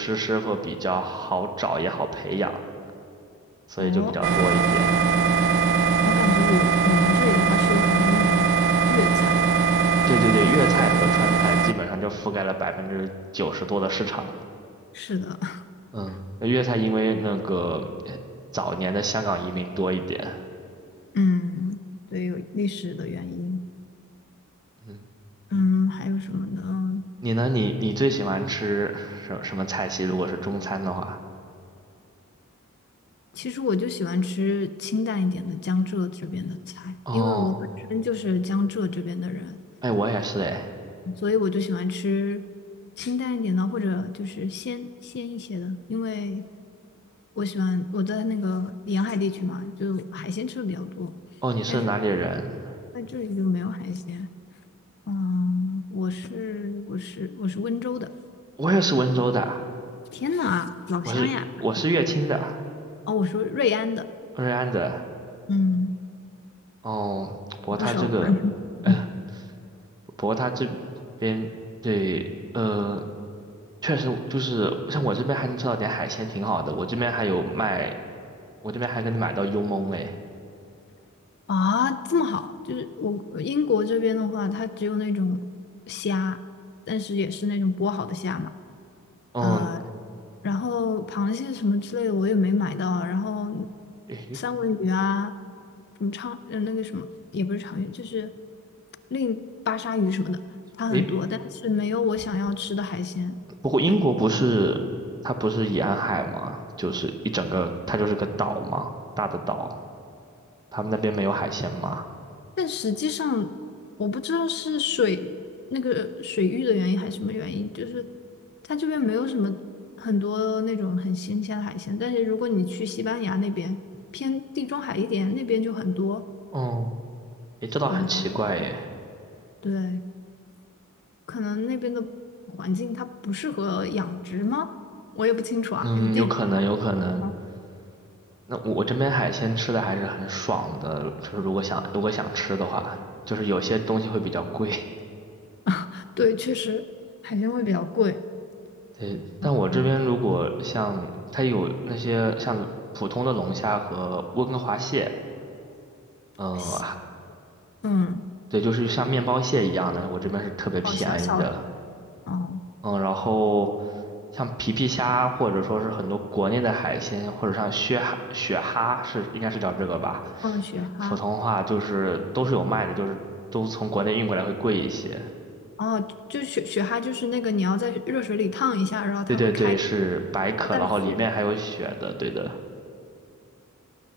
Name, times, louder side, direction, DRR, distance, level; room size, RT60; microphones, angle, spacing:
voice 1, 0.0-2.6 3.7-5.1 10.1-14.5 15.9-18.2 18.5-20.4 24.8-25.0 27.2-31.2 37.1-37.5 39.8-40.7 51.4-52.7 58.6-59.7 61.0-61.3 61.6-62.6 64.4-65.1 66.8-67.3 67.6-68.3 68.8-69.0 70.2-70.8 71.2-71.5 71.8-72.2 72.5-73.0 73.8-77.9 78.6-80.2 89.3-89.7 94.1-94.4 100.9-101.0 103.6-104.8 105.2-109.8 110.7-112.1 126.5-127.0 127.6-128.9 135.8-137.2 138.5-143.0 143.3-144.9 149.0-152.7 152.9-155.1 156.4-157.0 158.5-161.6 162.8-164.0 164.3-170.5 171.0-173.2 173.5-175.3 179.3-182.6, right 2 dB, 20° right, 8 dB, 0.8 m, -26 dB
voice 2, 3.8-4.2 6.0-8.5 8.9-9.4 14.9-15.6 21.1-21.8 22.1-23.6 25.5-27.0 33.3-37.6 37.9-39.6 41.1-42.4 43.0-46.5 47.4-51.1 51.7-51.9 52.9-54.3 55.1-58.1 60.1-61.4 63.1-64.1 65.5-65.9 67.7-68.5 68.8-69.0 81.5-85.5 85.9-86.4 86.9-88.5 89.4-89.8 90.4-93.7 94.3-95.3 96.0-97.1 97.3-98.3 99.1-100.4 100.8-103.4 112.6-113.5 114.0-115.3 115.7-118.1 118.7-119.6 120.0-123.8 124.1-126.2 127.9-128.7 129.6-130.0 131.3-132.1 132.5-134.7 135.2-136.6 137.2-137.3 145.7-146.9 147.2-148.2 149.7-149.9 156.6-156.8 157.8-158.3 160.8-161.5 162.3-162.6 170.4-171.2 175.8-179.7 180.6-181.2, left 4 dB, 50° left, 14 dB, 0.4 m, -26 dB
sound 1, 4.2-11.7, right 5 dB, 60° right, 0.5 m, -20 dB
17.5 x 9.3 x 6.0 m, 2.7 s
head